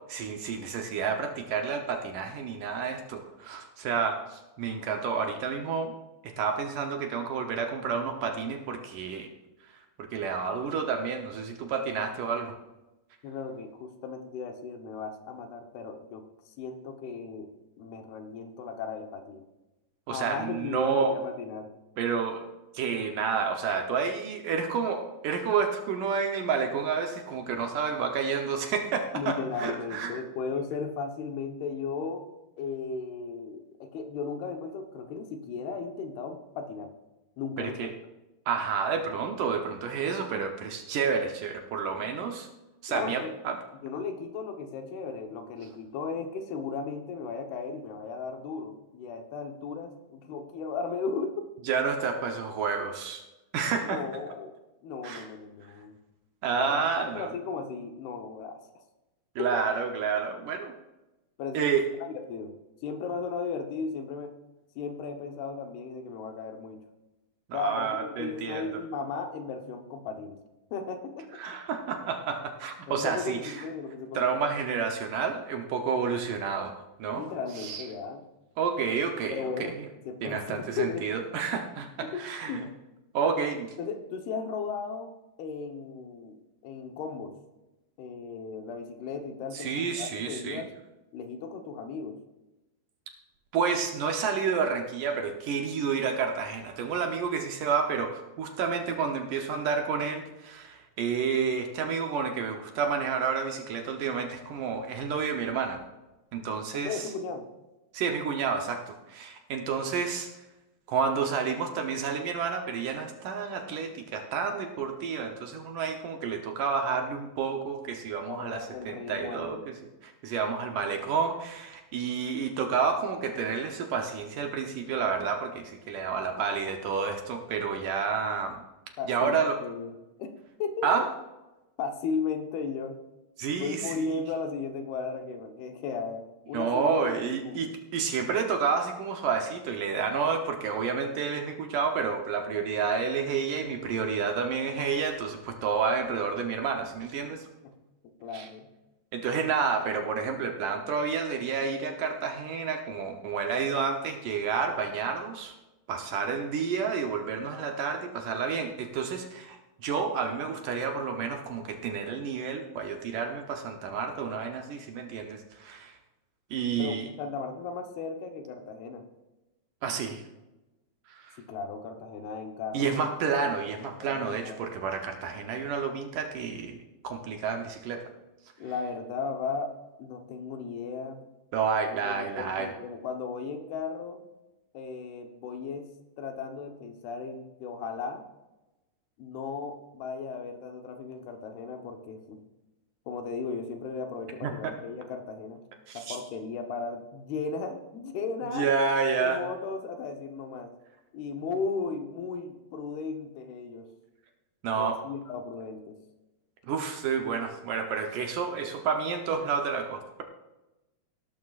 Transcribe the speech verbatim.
sin, sin necesidad de practicarle al patinaje ni nada de esto. O sea, me encantó. Ahorita mismo estaba pensando que tengo que volver a comprar unos patines porque, porque le daba duro también. No sé si tú patinaste o algo. Es lo que justamente te iba a decir, me vas a matar, pero yo siento que me reviento la cara del patín. O sea, Jamás en mi vida volví a no, patinar. pero que nada. O sea, tú ahí eres como, eres como esto que uno ve en el malecón a veces, como que no sabe, va cayéndose. Literalmente, puedo ser fácilmente yo, eh, es que yo nunca me he puesto, creo que ni siquiera he intentado patinar, nunca, Pero es nunca. que, ajá, de pronto, de pronto es eso, pero, pero es chévere, es chévere. Por lo menos, o sea, a No, mí, a- yo, a- yo no le quito lo que sea chévere, lo que le quito es que seguramente me vaya a caer y me vaya a dar duro, y a estas alturas no quiero darme duro. ya no estás para esos juegos. No, no, no, no, no, no. Ah, Patinaje así como no. así, no, gracias. Claro, claro. Bueno, Pero siempre suena eh, divertido. Siempre me ha sonado divertido y siempre, me, siempre he pensado también de que me voy a caer mucho. no, te Básicamente soy mi entiendo. mamá en versión con patines. O Es sea, lo sí, suficiente de lo que sé trauma controlar. generacional, un poco evolucionado, ¿no? Literalmente ya. Ok, ok, Pero ok. bueno, siempre Tiene así. bastante sentido. Ok. Entonces, tú sí has rodado en, en combos, eh, la bicicleta y tal, porque me Sí, contaste sí, que sí. ibas lejito con tus amigos. Pues no he salido de Barranquilla, pero he querido ir a Cartagena. Tengo un amigo que sí se va, pero justamente cuando empiezo a andar con él, eh, este amigo con el que me gusta manejar ahora bicicleta últimamente es como, es el novio de mi hermana. Ok, es tu Entonces, cuñado. sí, es mi cuñado, exacto. Entonces, cuando salimos también sale mi hermana, pero ella no es tan atlética, tan deportiva. Entonces uno ahí como que le toca bajarle un poco, que si vamos a la El setenta y dos, ritmo. que si, que si vamos al malecón. Y, y tocaba como que tenerle su paciencia al principio, la verdad, porque sí que le daba la pálida de todo esto, pero ya, ya ahora Fácilmente lo... yo. ¿Ah? Fácilmente yo. Voy Sí, muriendo a la sí. siguiente cuadra que, que, que haga. Una No, subida y, y, pum. y- y siempre le tocaba así como suavecito, y la idea no es porque obviamente él es mi escuchado, pero la prioridad de él es ella y mi prioridad también es ella, entonces pues todo va alrededor de mi hermana, ¿sí me entiendes? Claro. Entonces nada, pero por ejemplo el plan todavía sería ir a Cartagena como, como él ha ido antes, llegar, bañarnos, pasar el día y volvernos en la tarde y pasarla bien. Entonces yo, a mí me gustaría por lo menos como que tener el nivel para yo tirarme para Santa Marta, una vez así, ¿sí me entiendes? Pero Y Santa Marta está más cerca que Cartagena. así. Sí, claro, Cartagena en Y carro es más son plano, y es más plano, de hecho, cuarenta. porque para Cartagena hay una lomita que complicada en bicicleta. La verdad, va, no tengo ni idea. No hay, la hay, la hay. Porque como cuando voy en carro, eh, voy es tratando de pensar en que ojalá no vaya a haber tanto tráfico en Cartagena, porque como te digo, yo siempre le aprovecho para tirar hate a Cartagena. Esa porquería para llena, llena Ya, ya. de motos hasta decir no más. Y muy, muy prudentes ellos. No. Demasiado prudentes. Uf, sí, bueno, bueno, pero es que eso, eso para mí en todos lados de la costa.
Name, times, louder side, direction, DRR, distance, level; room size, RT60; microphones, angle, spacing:
voice 1, 0.1-5.9 6.2-9.3 10.0-12.5 20.1-21.1 22.0-22.5 22.7-30.2 37.6-37.9 38.5-42.5 42.8-43.6 51.7-53.2 53.5-54.0 55.0-55.3 56.4-57.3 59.4-60.7 61.5-61.9 67.5-68.8 71.4-73.5 74.1-76.7 77.0-77.2 77.6-77.9 78.6-79.9 80.2-82.7 83.1-83.8 89.5-90.6 93.5-105.8 106.3-107.1 107.9-108.8 109.1-110.3 110.9-119.8 120.0-128.6 129.1-129.6 130.8-131.1 133.4-134.2 136.5-147.5 148.3-148.5 149.1-155.5 155.9-166.0 166.5-167.1 169.8-170.2 171.1-171.4 172.7-178.0 181.5-182.7 194.4-194.5 195.9-196.2 198.5-199.4 204.6-205.0 206.7-210.2, right 6 dB, 70° right, 4 dB, 2.2 m, -30 dB
voice 2, 13.2-16.3 16.6-17.5 17.8-19.4 20.1-21.7 29.1-32.3 32.6-36.9 37.4-37.9 42.9-43.3 43.8-51.5 53.8-54.5 54.8-56.0 56.6-58.6 61.4-61.7 62.0-62.5 62.8-64.3 64.8-66.8 67.5-70.4 70.7-71.6 72.9-74.2 77.1-78.2 79.3-79.8 80.1-81.1 82.0-82.7 83.8-85.1 85.4-86.4 86.6-87.3 88.0-90.7 91.1-92.2 106.7-107.5 118.3-119.7 129.0-130.3 130.6-131.0 131.8-133.0 133.5-137.7 147.6-147.7 148.2-148.7 166.8-169.1 171.5-174.6 178.6-179.7 180.0-181.2 182.0-184.2 184.7-185.9 186.2-188.2 189.2-192.4 193.1-195.6 195.9-198.7 199.2-200.7 201.1-203.9 204.8-206.0, left 5 dB, 90° left, 5 dB, 3.1 m, -36 dB
17.0 x 12.5 x 2.5 m, 1.0 s
omnidirectional pair, 4.4 m